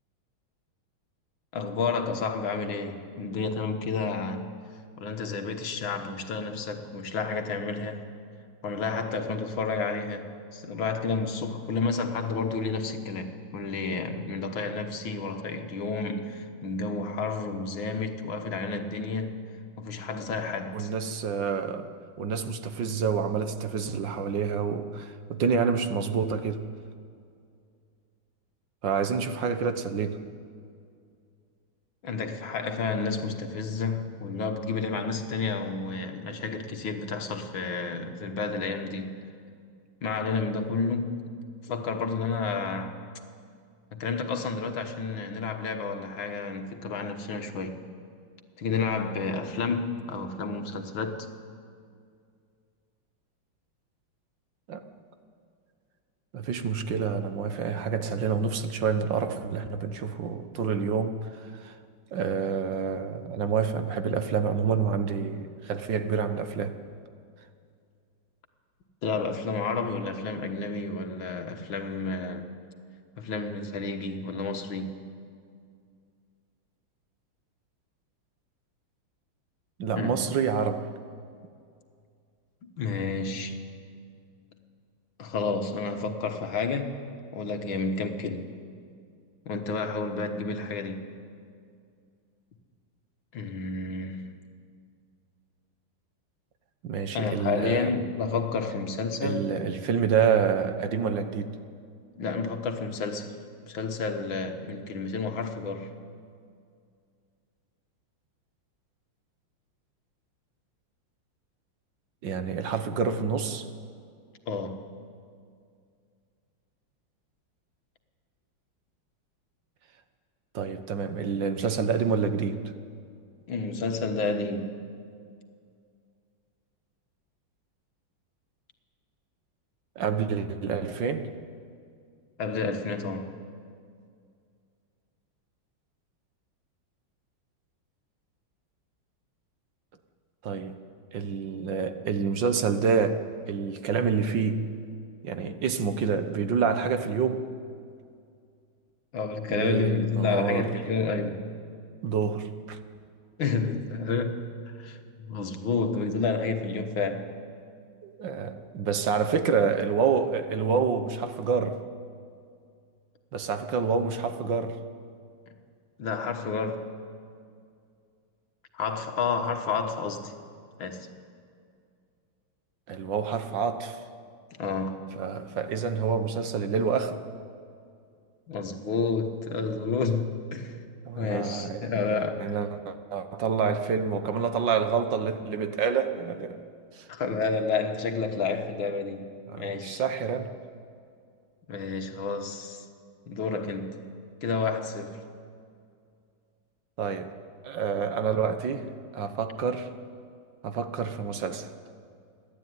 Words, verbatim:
أخبارك يا صاحبي؟ عامل إيه؟ الدنيا تمام كده؟ ولا أنت زي بقية الشعب مش طايق نفسك ومش لاقي حاجة تعملها، ولا لاقي حتى أفلام تتفرج عليها؟ بس الواحد كده من الصبح كل ما أسأل حد برضه يقول لي نفس الكلام، يقول لي من لا طايق نفسي ولا طايق اليوم، الجو حر وزامت وقافل علينا الدنيا، مفيش حد طايق حد. والناس آه، والناس مستفزة وعمالة تستفز اللي حواليها و... والدنيا يعني مش مظبوطة كده. فعايزين نشوف حاجة كده تسلينا. عندك في حق فعلا، الناس مستفزة واللي هو بتجيب العيب على الناس التانية، ومشاكل كتير بتحصل في في البلد الأيام دي. ما علينا من ده كله. فكر برضه إن أنا أنا كلمتك أصلا دلوقتي عشان نلعب لعبة ولا حاجة نفك بقى عن نفسنا شوية. تيجي نلعب أفلام أو أفلام ومسلسلات؟ مفيش مشكلة، أنا موافق، أي حاجة تسلينا ونفصل شوية من القرف اللي إحنا بنشوفه طول اليوم. آه، أنا موافق، أنا بحب الأفلام عموما وعندي خلفية كبيرة عن الأفلام. تلعب أفلام عربي ولا أفلام أجنبي ولا أفلام أفلام خليجي ولا مصري؟ لا، مم. مصري عربي. ماشي. خلاص أنا هفكر في حاجة، أقول لك هي من كام كلمة، وأنت بقى حاول بقى تجيب الحاجة دي. مم. ماشي. أنا ال... حاليا بفكر في ال... مسلسل. الفيلم ده قديم ولا جديد؟ لا، أنا بفكر في مسلسل مسلسل من كلمتين وحرف جر. يعني الحرف الجر في النص؟ اه. طيب تمام، المسلسل ده قديم ولا جديد؟ المسلسل ده قديم. قبل الألفين؟ قبل الألفينات اه. طيب، ال- المسلسل ده الكلام اللي فيه، يعني اسمه كده بيدل على حاجة في اليوم؟ اه، الكلام اللي ليل بيدل على حاجة في نهار اليوم، أيوه. ظهر. مظبوط، بيدل على حاجة في اليوم فعلا. آه، بس على فكرة الواو الواو مش حرف جر. بس على فكرة الواو مش حرف جر. لا، حرف جر. عطف، اه حرف عطف قصدي. آسف. الواو حرف عطف. اه. ف... فإذا هو مسلسل الليل وآخره. مظبوط مظبوط. ماشي آه، آه. انا هطلع الفيلم وكمان اطلع الغلطة اللي اللي متقالة يعني. لا لا، انت شكلك لعيب في اللعبة دي. أنا مش ماشي. ساحر انا. ماشي خلاص، دورك انت. كده واحد صفر. طيب، آه، انا دلوقتي هفكر هفكر في مسلسل.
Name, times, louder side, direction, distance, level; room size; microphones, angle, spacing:
voice 1, 1.5-4.5 5.0-8.1 8.6-19.4 19.8-20.9 32.0-39.2 40.0-41.2 41.6-43.0 43.9-47.8 48.6-51.3 69.0-72.5 73.2-75.0 80.0-80.2 82.6-83.6 85.2-87.0 87.3-88.5 89.5-91.1 93.3-94.2 97.1-99.5 102.2-103.3 103.6-105.9 114.5-114.9 123.5-124.8 132.4-133.3 149.1-151.5 153.4-154.4 154.8-157.3 166.0-166.9 168.7-170.3 170.8-171.1 174.6-175.1 178.5-180.8 181.2-182.5 187.1-190.0 191.7-192.9 193.3-194.0 194.4-195.2, left 4 dB, 70° left, 2.1 m, -30 dB
voice 2, 20.7-21.9 22.2-26.6 28.8-30.2 54.7-54.8 56.3-61.8 62.1-66.7 79.8-80.9 96.8-97.9 99.2-101.5 112.2-113.7 120.5-122.6 130.0-131.3 140.4-140.7 141.1-144.7 145.2-147.5 149.5-150.7 152.0-152.8 158.0-161.8 163.3-164.8 172.9-174.1 175.2-177.2 181.1-181.8 182.2-186.6 186.9-187.1 189.5-190.5 197.0-197.3 197.6-198.9 199.1-199.9 200.6-201.7, right 6 dB, 65° right, 1.7 m, -28 dB
30.0 x 12.0 x 9.5 m
omnidirectional pair, 2.2 m